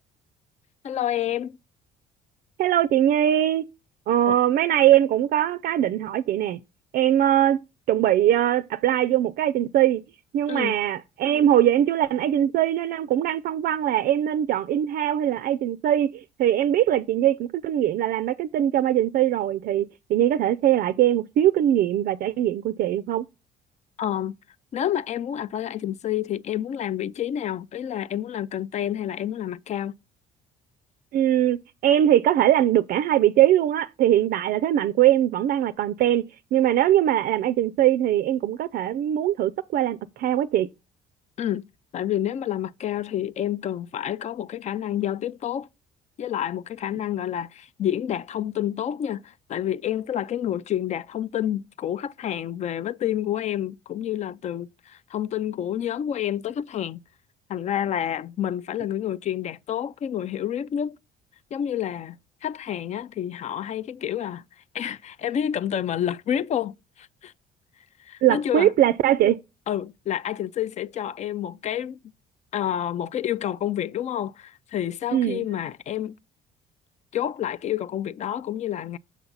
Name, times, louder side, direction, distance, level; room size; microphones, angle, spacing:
voice 1, 0.8-1.6 4.3-4.4 10.5-10.8 24.0-24.4 24.7-29.9 41.4-41.7 41.9-45.7 46.2-57.0 57.5-61.0 61.5-62.2 62.4-64.4 64.7-67.3 68.0-68.7 69.7-72.0 72.5-76.2 77.1-79.0, left 10 dB, 45° left, 0.4 m, -29 dB
voice 2, 2.6-3.6 4.1-6.6 6.9-7.6 7.9-10.0 10.3-23.3 31.1-36.2 36.5-40.7 68.2-69.4 75.1-75.5, right 12 dB, 60° right, 0.4 m, -21 dB
7.1 x 5.7 x 3.9 m
cardioid pair, 110°, 17 cm